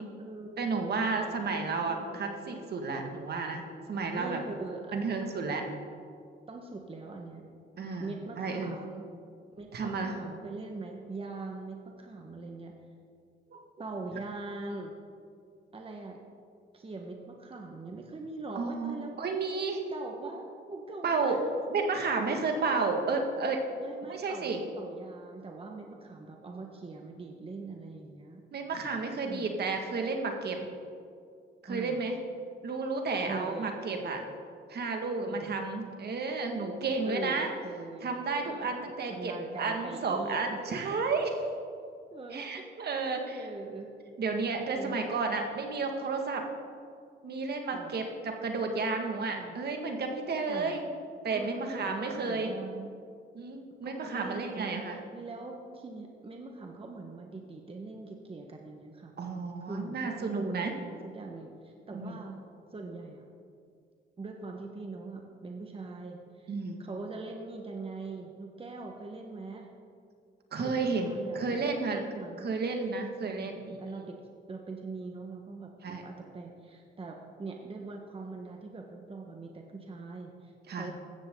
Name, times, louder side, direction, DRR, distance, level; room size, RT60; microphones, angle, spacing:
voice 1, 0.0-2.3 4.1-5.4 6.5-7.5 8.0-9.0 9.5-12.7 13.8-14.9 15.7-16.2 16.7-19.3 19.6-21.4 23.7-28.4 29.2-29.5 30.6-30.7 31.7-32.0 33.2-33.7 35.2-35.6 37.1-38.1 38.5-40.6 40.9-41.0 42.1-42.7 43.3-43.9 44.7-45.1 47.7-47.9 49.3-49.6 50.5-50.8 51.3-52.9 53.8-59.1 59.6-62.4 62.7-63.2 64.2-69.7 70.6-70.7 71.0-72.5 73.3-73.5 73.8-74.1 74.5-80.9, right 3 dB, 30° right, 1 dB, 1.4 m, -42 dB
voice 2, 0.6-4.4 4.9-5.6 7.8-8.7 9.7-10.1 13.5-13.6 18.6-19.8 21.0-21.4 21.7-23.7 24.1-24.6 28.5-30.6 31.6-32.2 32.6-34.2 34.7-37.5 38.0-41.4 42.3-43.5 44.2-46.4 47.2-50.9 51.2-52.5 53.3-55.0 59.2-60.7 61.9-62.2 66.5-66.8 70.5-72.0 72.4-74.1 75.8-76.0 80.7-80.9, right 4 dB, 55° right, 3 dB, 2.0 m, -32 dB
15.5 x 13.0 x 3.9 m, 2.3 s
cardioid pair, 90°, 20 cm